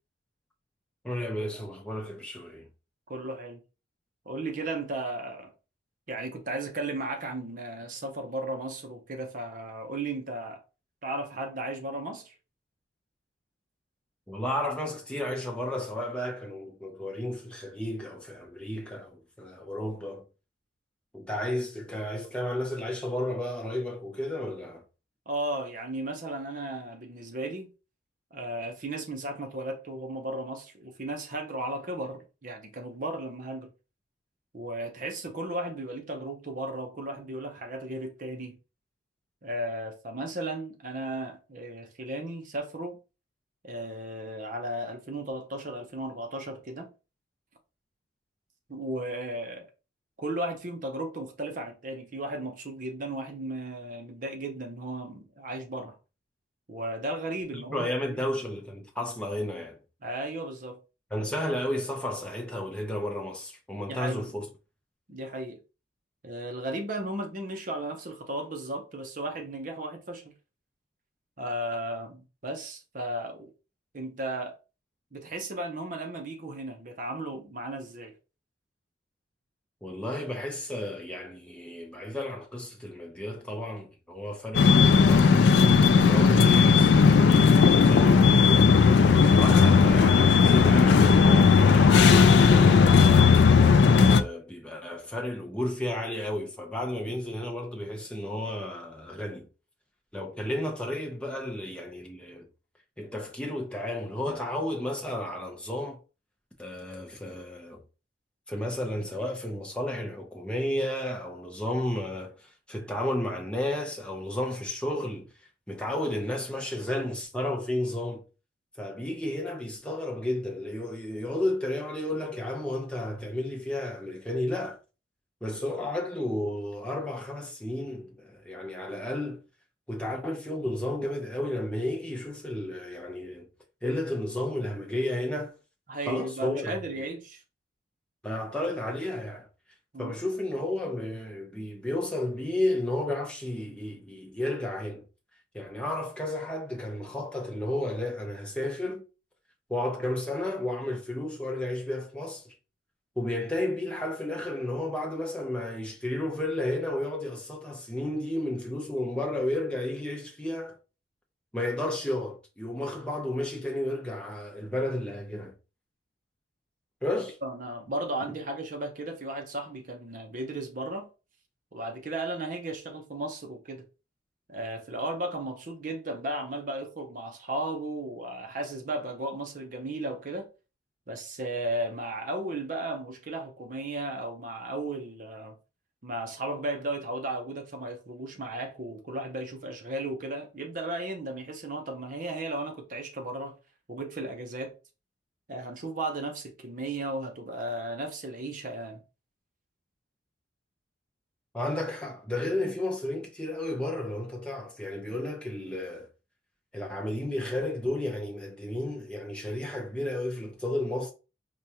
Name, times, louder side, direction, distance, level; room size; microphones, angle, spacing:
voice 1, 1.0-2.7 14.3-20.2 21.1-24.8 57.5-59.8 61.1-64.5 79.8-85.4 86.1-88.5 89.2-93.3 93.9-99.5 100.1-102.5 103.0-106.0 106.6-107.8 108.5-115.3 115.7-118.3 118.8-124.8 125.4-129.4 129.9-133.5 133.8-135.5 136.1-136.7 138.2-139.5 140.0-145.0 145.5-149.0 149.7-152.5 153.2-160.8 161.5-165.5 167.0-167.4 201.5-206.1 206.7-211.1, left 1 dB, 5° left, 0.6 m, -32 dB
voice 2, 3.1-3.6 4.3-5.5 6.1-10.6 11.0-12.3 25.3-27.7 28.3-33.7 34.5-38.6 39.4-43.0 43.6-46.9 48.7-49.7 50.2-56.0 56.7-58.3 60.0-60.8 63.9-64.3 65.1-65.6 66.2-70.3 71.4-73.5 73.9-74.6 75.1-78.1 135.9-137.4 139.9-140.1 167.4-171.1 171.7-173.8 174.5-180.5 181.1-185.6 186.0-193.6 193.9-194.7 195.5-199.0, right 1 dB, 45° right, 0.7 m, -35 dB
sound 1, 84.5-94.2, left 5 dB, 60° left, 0.3 m, -17 dB
4.7 x 2.3 x 2.8 m
head